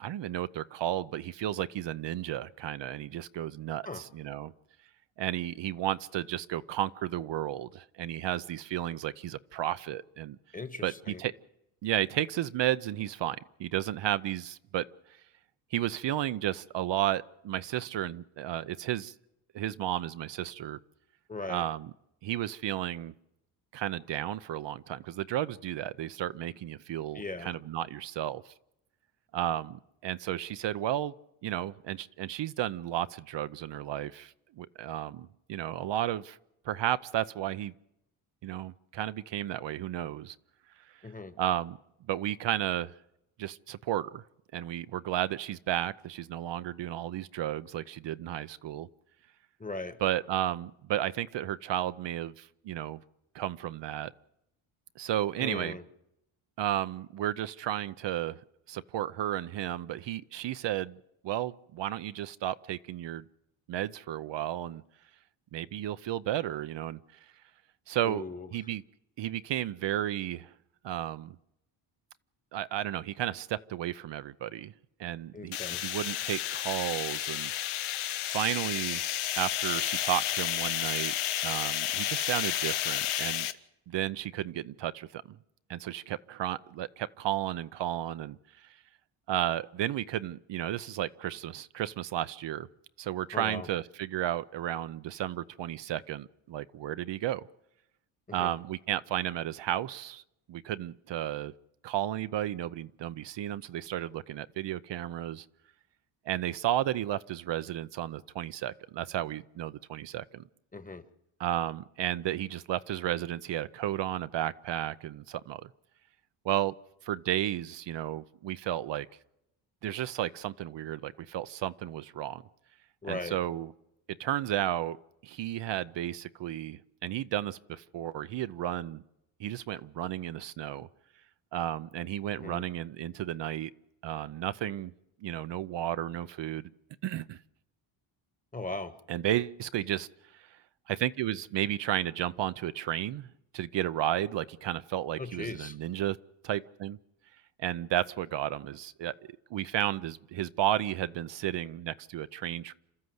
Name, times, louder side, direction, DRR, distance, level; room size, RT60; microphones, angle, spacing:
voice 1, 0.0-4.5 5.2-10.4 10.8-11.3 11.8-14.8 15.7-19.1 19.5-20.8 21.5-21.9 22.2-23.1 23.7-28.5 29.3-31.1 31.4-36.4 36.7-37.7 38.4-40.4 41.4-41.8 42.1-42.9 43.4-44.2 44.5-48.9 50.0-53.0 53.3-54.1 55.0-55.8 56.6-58.4 58.7-61.0 61.2-63.2 63.7-64.8 65.5-67.0 67.9-68.2 68.5-68.8 69.2-70.5 70.8-71.4 72.5-74.7 75.0-78.0 78.3-79.0 79.4-81.1 81.4-83.5 83.9-85.4 85.7-88.7 89.3-92.7 93.0-97.4 98.3-100.2 100.5-101.5 101.8-105.5 106.3-110.4 111.4-115.7 116.4-116.7 117.0-119.1 119.8-122.4 123.1-123.7 124.2-125.0 125.2-129.0 129.4-130.9 131.5-133.7 134.0-134.9 135.2-136.7 137.0-137.4 139.1-140.1 140.3-140.5 140.9-146.2 146.4-147.0 147.6-149.1 149.5-152.7, right 12 dB, 60° right, 14 dB, 0.7 m, -33 dB
voice 2, 10.5-11.2 21.3-21.6 27.1-27.5 41.0-41.3 49.6-50.0 55.4-55.8 68.0-68.5 75.3-75.8 93.3-93.7 98.3-98.5 110.7-111.0 123.0-123.4 132.3-132.6 138.5-138.9 145.2-145.8, left 3 dB, 15° left, 11 dB, 1.4 m, -38 dB
sound 1, 75.5-83.5, left 12 dB, 90° left, 1.2 m, -31 dB
28.0 x 13.0 x 8.0 m, 0.86 s
cardioid pair, 80°, 49 cm